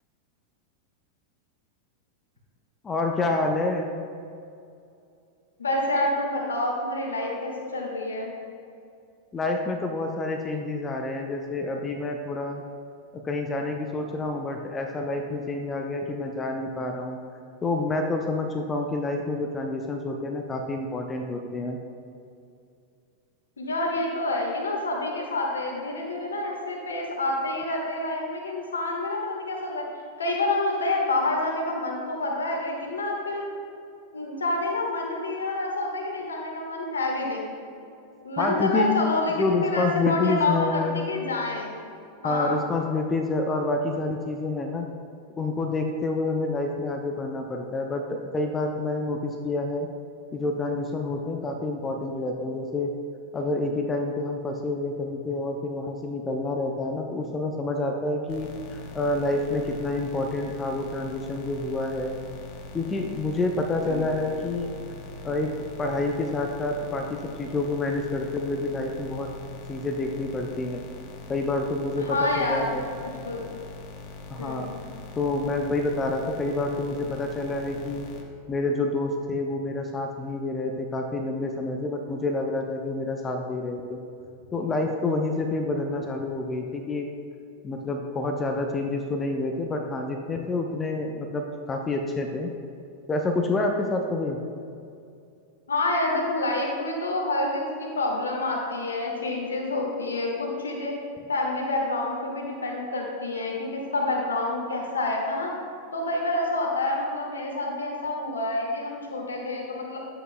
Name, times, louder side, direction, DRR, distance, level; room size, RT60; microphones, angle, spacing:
voice 1, 2.8-3.9 9.3-12.6 13.1-17.2 17.6-21.8 38.4-38.9 39.4-41.0 42.2-44.9 45.4-49.9 50.3-52.9 53.3-62.2 62.7-64.7 65.2-69.3 69.7-70.8 71.3-72.9 74.3-74.7 75.2-78.1 78.5-84.0 84.5-87.1 87.6-92.5 93.1-94.4, left 2 dB, 20° left, 3 dB, 0.6 m, -28 dB
voice 2, 5.6-8.3 23.6-29.8 30.2-33.5 34.1-37.5 38.2-41.7 42.2-42.6 63.8-64.3 72.0-72.7 73.0-73.4 74.4-74.8 95.7-100.9 101.3-105.5 105.9-110.0, left 2 dB, 70° left, 0 dB, 1.4 m, -28 dB
sound 1, 58.3-78.2, left 3 dB, 45° left, 0.9 m, -42 dB
11.0 x 7.9 x 2.2 m, 2.5 s
figure-of-eight pair, 90°, 0 cm